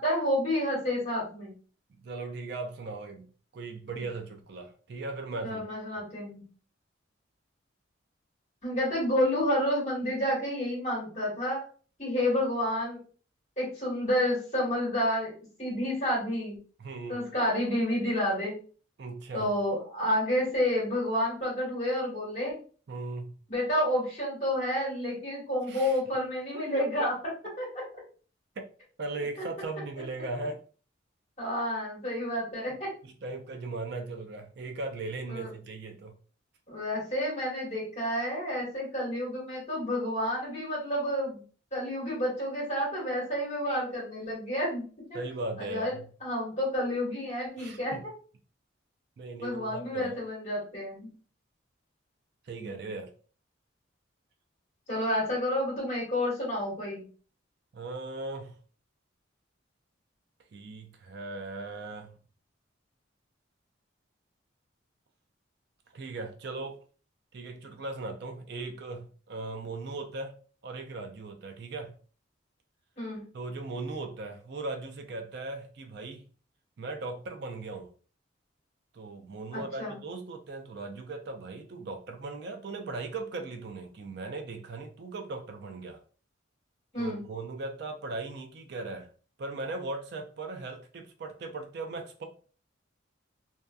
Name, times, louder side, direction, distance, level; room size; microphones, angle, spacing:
voice 1, 0.0-1.5 3.9-4.0 5.4-6.4 8.6-11.6 12.0-13.0 13.6-15.3 15.6-16.6 17.1-18.5 19.3-22.6 23.5-27.1 27.6-27.7 31.4-32.9 35.3-35.5 36.7-41.4 41.7-44.8 45.1-45.2 45.6-45.9 46.2-47.9 49.4-51.1 52.6-52.7 54.9-57.0 73.0-73.2 79.5-80.0 86.9-87.2, left 1 dB, 35° left, 1.4 m, -30 dB
voice 2, 2.0-3.3 3.5-5.7 6.0-6.1 16.8-17.2 19.0-19.5 22.9-23.3 25.7-26.0 26.5-26.9 29.0-30.6 32.7-32.8 33.0-36.1 45.1-46.1 47.6-48.0 49.2-50.1 52.4-53.1 57.7-58.6 60.5-62.2 65.9-66.8 67.3-70.3 70.6-71.9 73.3-76.2 76.8-77.9 78.9-86.0 87.0-89.1 89.4-92.2, right 3 dB, 55° right, 0.4 m, -38 dB
2.7 x 2.4 x 2.2 m
head